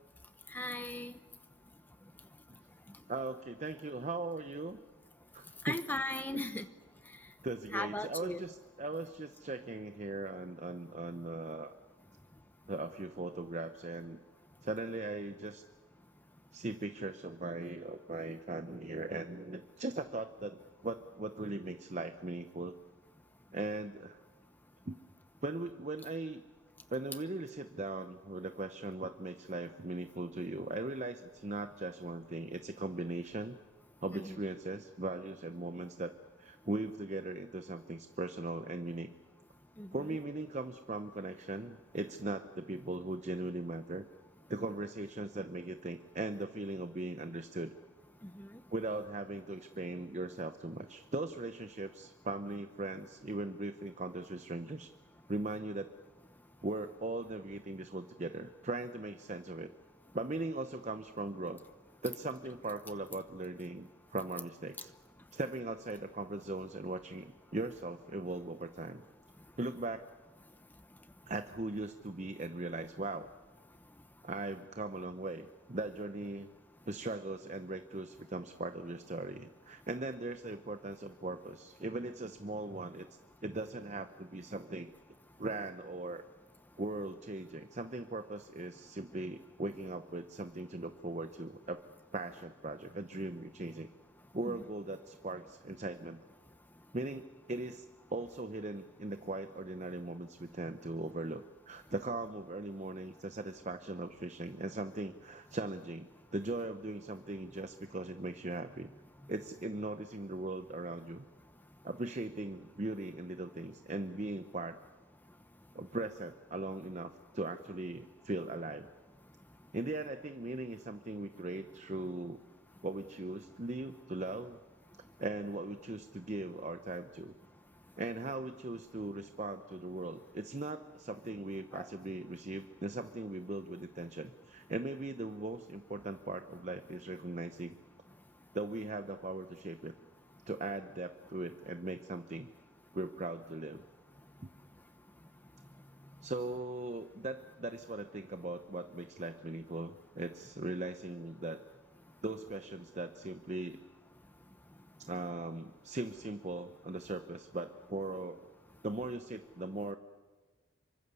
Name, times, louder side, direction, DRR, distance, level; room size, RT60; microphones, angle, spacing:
voice 1, 0.5-1.2 5.6-6.7 7.7-8.4 34.2-34.4 39.8-39.9 48.2-48.6 94.5-94.6 131.7-131.8, left 1 dB, 10° left, 10 dB, 0.9 m, -38 dB
voice 2, 3.1-4.8 5.3-5.8 6.3-6.4 7.4-11.7 12.7-14.2 14.6-15.7 16.5-22.8 23.5-24.2 24.9-25.0 25.4-26.4 26.9-33.6 34.0-39.1 39.9-44.0 44.5-47.7 48.7-54.9 55.3-55.9 56.6-59.7 60.1-61.6 62.0-64.9 65.3-69.0 69.6-70.0 71.3-73.3 74.2-76.5 76.9-83.1 83.4-84.9 85.4-86.2 86.8-91.8 92.1-93.9 94.3-96.2 96.9-108.9 109.3-111.2 111.8-114.8 115.7-118.9 119.7-122.4 122.8-124.6 125.2-127.3 128.0-137.8 138.5-139.9 140.5-142.5 142.9-143.8 146.2-151.6 152.2-153.8 155.0-158.5 158.8-160.0, right 2 dB, 35° right, 9 dB, 0.8 m, -39 dB
27.0 x 24.5 x 7.0 m, 1.3 s
head